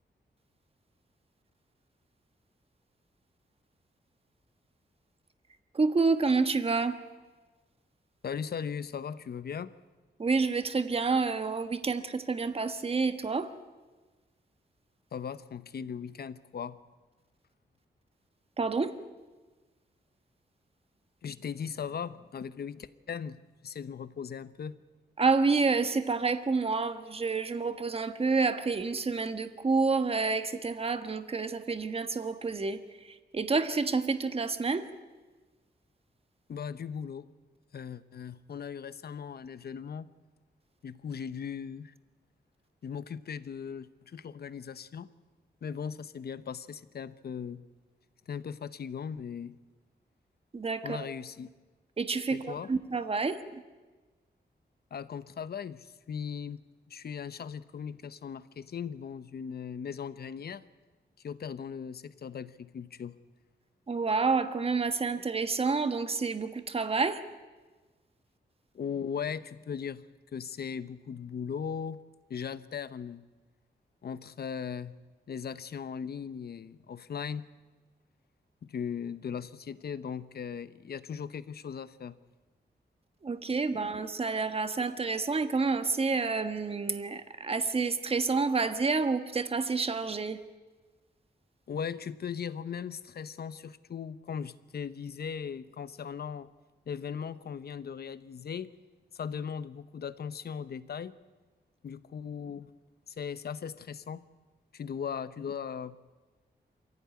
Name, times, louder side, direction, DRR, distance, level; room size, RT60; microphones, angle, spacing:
voice 1, 5.7-7.0 10.2-13.5 18.6-18.9 25.2-32.8 33.3-34.8 50.5-51.1 52.0-53.6 63.9-67.2 83.2-90.4, right 4 dB, 35° right, 10 dB, 1.3 m, -29 dB
voice 2, 8.2-9.7 15.1-16.8 21.2-23.4 23.6-24.8 36.5-37.3 37.7-40.1 40.8-41.9 42.8-45.1 45.6-47.6 48.3-49.6 50.8-51.5 52.3-52.7 54.9-56.6 56.9-60.6 61.2-63.2 68.7-70.0 70.3-72.0 72.3-73.3 74.0-75.0 75.3-77.5 78.6-82.2 83.7-83.8 91.7-96.5 96.9-98.7 99.1-101.2 101.8-102.7 103.1-104.2 104.7-106.0, left 7 dB, 60° left, 15 dB, 0.9 m, -38 dB
27.0 x 16.5 x 9.6 m, 1.3 s
wide cardioid pair, 170°, 18 cm